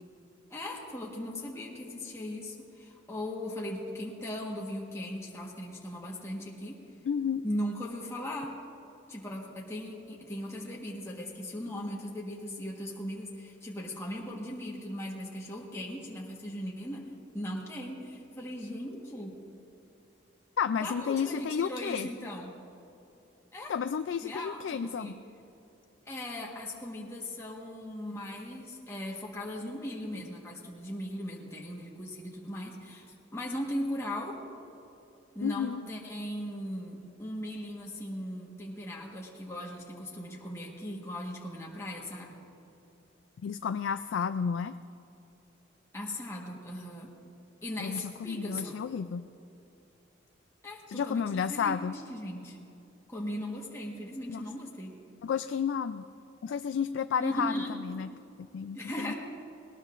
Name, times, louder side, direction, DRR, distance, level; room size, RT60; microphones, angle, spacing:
voice 1, 0.5-6.8 7.4-8.5 9.1-17.0 17.3-19.3 20.8-22.5 23.5-23.7 24.2-25.1 26.1-34.4 35.3-42.4 45.9-47.1 47.6-48.8 50.6-51.8 52.1-52.6 53.1-54.9 57.2-57.7 58.7-59.1, left 1 dB, 15° left, -3 dB, 1.3 m, -38 dB
voice 2, 7.0-7.5 20.6-22.1 23.7-25.1 35.4-35.8 43.4-44.7 47.8-49.3 50.9-51.9 54.3-54.5 55.2-56.1 56.4-58.1 58.4-59.1, left 7 dB, 75° left, 10 dB, 0.3 m, -32 dB
19.0 x 18.5 x 2.5 m, 2.8 s
head